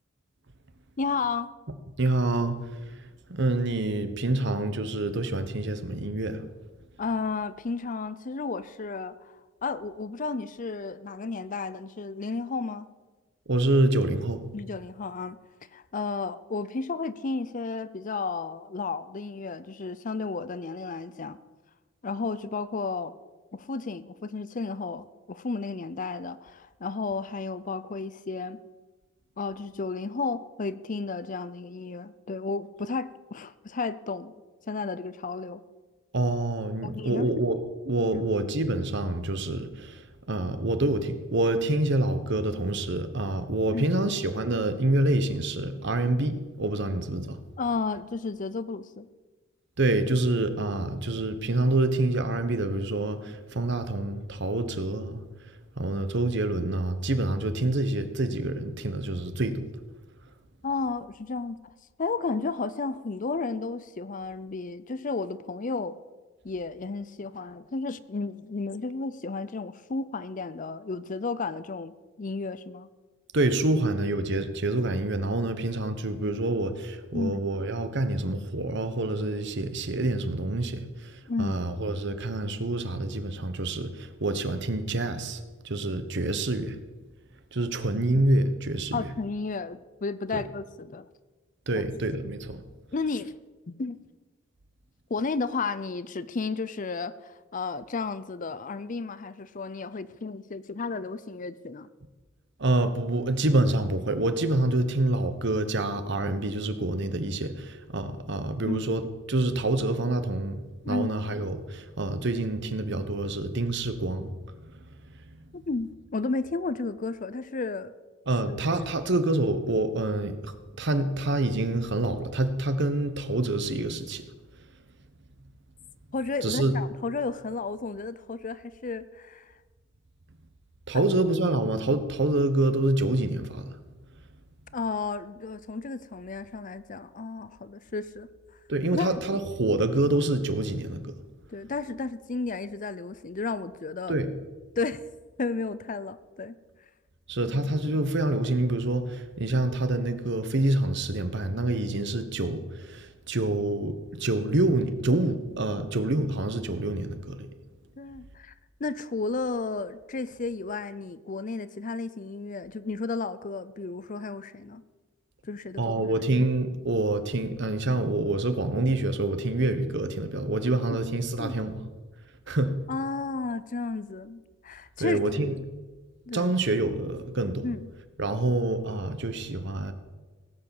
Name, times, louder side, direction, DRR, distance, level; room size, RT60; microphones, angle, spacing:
voice 1, 1.0-1.5 7.0-12.9 14.5-15.4 15.7-21.4 22.0-23.1 23.5-28.6 29.4-34.3 34.7-35.6 36.8-37.3 38.1-38.2 43.7-43.9 47.6-49.1 60.6-61.6 62.0-66.0 66.4-72.9 77.1-77.4 81.3-81.6 88.1-88.2 88.9-91.1 91.7-91.8 92.9-93.3 93.7-94.0 95.1-101.9 108.6-108.8 110.8-111.2 115.5-117.9 118.5-118.6 126.1-129.5 130.9-131.0 134.7-138.3 138.9-139.1 141.5-144.2 144.8-145.0 145.4-146.6 147.4-147.7 158.0-158.5 158.8-164.8 165.4-166.1 166.4-166.5 170.9-171.0 171.4-171.5 172.9-175.6 176.3-176.5 177.6-177.9, left 4 dB, 40° left, 15 dB, 0.5 m, -33 dB
voice 2, 2.0-2.6 3.3-6.4 13.5-14.4 36.1-37.6 37.8-40.0 40.3-47.4 49.8-55.2 55.8-59.6 73.3-85.4 85.6-86.8 87.5-89.0 91.7-92.6 102.6-109.0 109.3-114.3 114.6-114.7 118.3-124.2 126.4-126.7 130.9-133.7 138.7-141.1 144.1-144.3 147.3-157.5 165.8-171.8 172.5-172.7 175.0-175.5 176.3-177.7 178.2-179.9, right 2 dB, 60° right, 10 dB, 1.1 m, -27 dB
17.5 x 8.3 x 7.2 m, 1.3 s
head